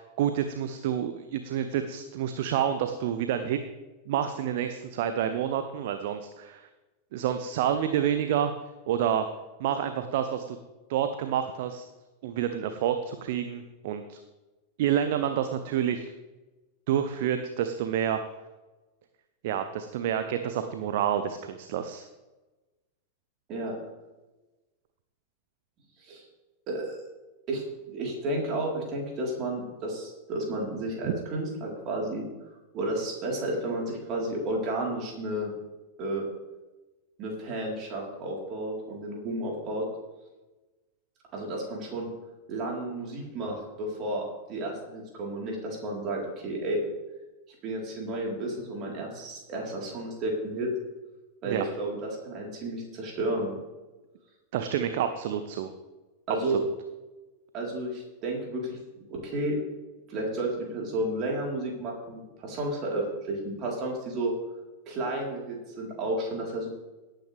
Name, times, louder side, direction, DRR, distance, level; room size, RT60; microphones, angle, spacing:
voice 1, 0.0-3.6 4.1-6.7 7.1-8.5 8.9-9.3 9.6-10.6 10.9-11.9 12.2-14.2 14.8-16.1 16.9-18.2 19.4-22.0 31.0-31.2 51.4-51.6 54.5-55.7, right 9 dB, 50° right, 9 dB, 0.8 m, -28 dB
voice 2, 26.7-27.0 27.5-27.6 27.9-32.2 32.7-35.5 36.0-36.3 37.2-39.9 41.3-42.1 42.5-46.8 47.6-50.7 51.4-53.5 56.3-56.6 57.5-58.8 59.1-59.6 60.1-64.3 64.9-66.7, right 1 dB, 35° right, -2 dB, 4.4 m, -32 dB
17.5 x 9.2 x 3.6 m, 1.1 s
figure-of-eight pair, 90°, 0 cm